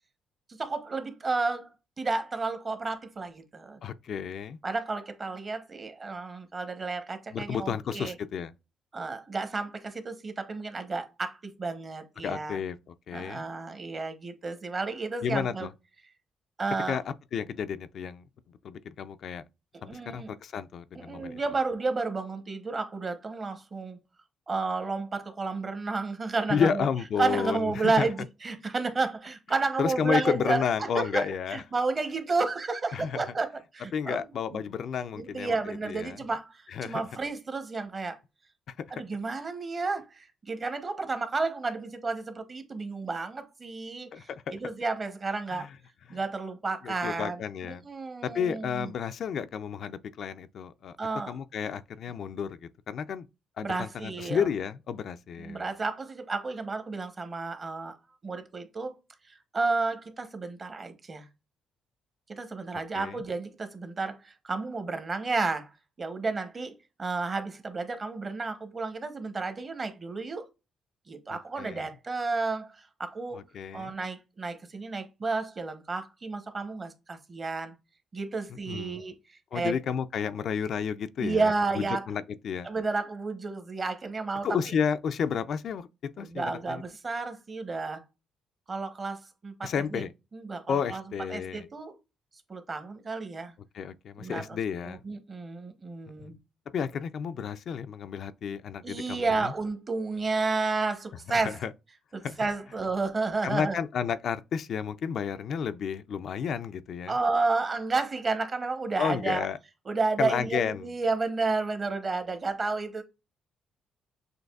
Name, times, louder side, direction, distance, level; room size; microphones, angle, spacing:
voice 1, 0.6-1.7 2.0-3.8 4.6-8.1 8.9-12.6 13.1-15.7 16.6-17.0 19.9-20.3 20.9-24.0 24.5-26.9 27.2-34.6 35.1-38.2 38.9-44.2 44.5-45.7 46.1-48.9 51.0-51.3 53.6-54.5 55.4-58.0 58.2-58.9 59.3-61.3 62.3-65.7 66.0-70.5 71.1-72.7 73.0-73.4 73.7-77.7 78.1-79.1 79.5-79.8 81.2-82.1 82.6-84.5 86.2-88.0 88.7-90.0 90.3-91.0 91.3-92.0 92.5-93.5 94.2-94.6 94.8-96.4 98.8-101.6 102.1-103.8 107.1-109.5 109.9-113.0, right 3 dB, 35° right, 0.9 m, -31 dB
voice 2, 3.8-4.6 7.3-8.5 12.2-12.8 13.1-13.4 15.2-15.7 16.9-17.0 17.3-18.2 18.6-19.4 19.8-21.4 26.5-28.1 29.8-31.6 32.9-33.2 33.9-35.6 35.8-36.2 36.7-37.0 38.7-38.8 44.1-44.4 45.5-45.7 46.1-46.2 46.8-47.8 48.2-50.9 51.3-53.3 53.6-55.7 62.9-63.2 71.3-71.9 73.3-73.9 78.7-79.0 79.5-82.7 84.4-85.9 86.2-86.8 89.6-90.1 90.7-91.7 93.7-95.0 96.2-96.3 96.7-99.5 101.4-101.7 102.2-102.4 103.4-107.2 109.0-109.6 110.2-110.9, left 7 dB, 65° left, 0.3 m, -31 dB
6.3 x 2.5 x 2.3 m
cardioid pair, 90°, 0 cm